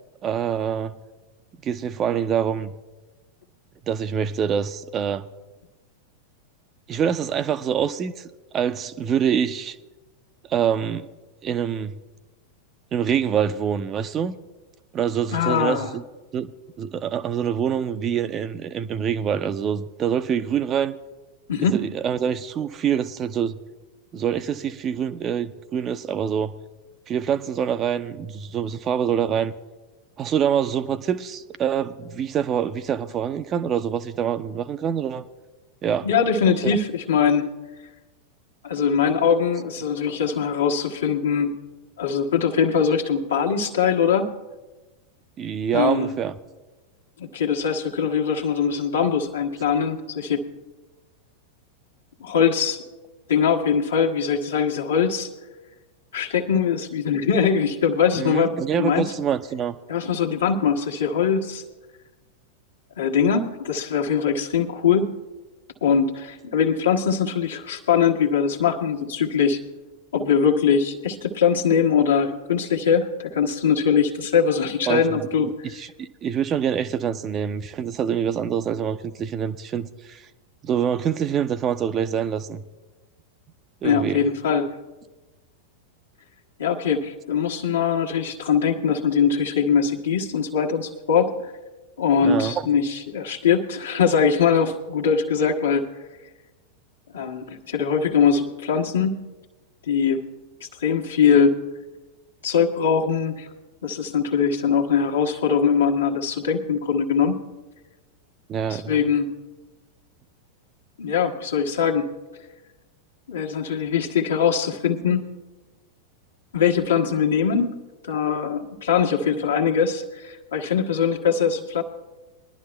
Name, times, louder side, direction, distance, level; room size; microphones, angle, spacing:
voice 1, 0.2-1.0 1.6-2.7 3.9-5.2 6.9-8.3 8.5-9.8 10.5-11.1 11.4-12.0 12.9-14.4 14.9-16.0 16.3-16.5 16.8-21.0 21.6-23.6 24.1-26.5 27.1-29.5 30.2-35.3 35.8-36.1 36.6-36.8 45.4-46.3 58.2-59.8 74.9-75.0 75.7-80.3 80.6-82.6 83.8-84.2 92.2-92.7 108.5-109.0, right 8 dB, 30° right, 0.5 m, -25 dB
voice 2, 15.3-15.9 21.5-21.8 36.0-37.5 38.6-41.5 42.0-44.3 45.7-46.1 47.2-50.4 52.2-52.8 53.3-55.3 56.1-59.0 59.9-61.6 63.0-65.1 65.8-69.6 70.1-75.7 83.8-84.7 86.6-91.3 92.0-95.8 97.1-99.2 99.9-100.2 100.6-101.6 102.4-103.5 103.8-107.3 108.7-109.3 111.0-112.1 113.3-115.3 116.5-117.8 118.0-121.8, left 6 dB, 65° left, 1.3 m, -22 dB
23.0 x 11.5 x 2.2 m
figure-of-eight pair, 90°, 0 cm